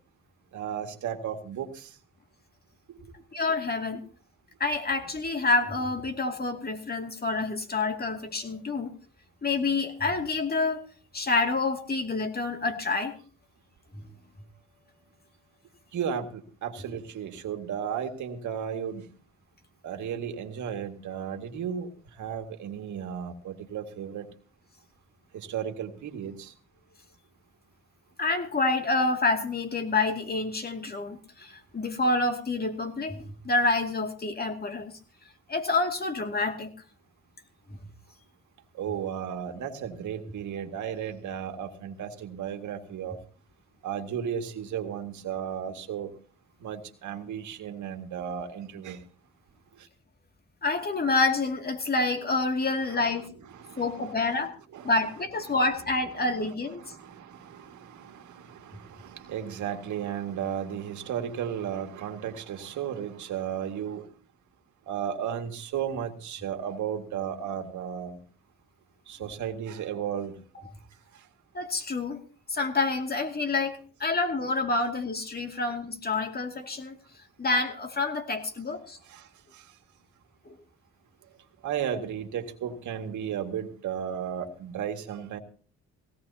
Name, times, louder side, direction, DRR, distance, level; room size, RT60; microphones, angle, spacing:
voice 1, 0.5-1.9 15.9-19.1 19.8-21.9 22.2-24.3 25.3-26.5 38.8-43.2 43.8-46.1 46.6-49.0 52.9-53.0 53.5-54.3 54.7-54.9 55.5-55.6 56.8-64.0 64.9-68.2 69.1-70.3 79.1-79.2 81.6-85.4, right 8 dB, 75° right, 5 dB, 2.2 m, -34 dB
voice 2, 3.3-4.0 4.6-8.9 9.4-10.8 11.1-13.1 16.8-16.9 28.2-35.0 35.5-36.7 50.6-53.3 53.8-54.5 54.8-56.9 71.5-72.2 72.5-77.0 77.4-79.0 80.5-80.6, left 3 dB, 30° left, 5 dB, 2.5 m, -28 dB
18.5 x 17.0 x 2.9 m, 0.40 s
cardioid pair, 90°, 30 cm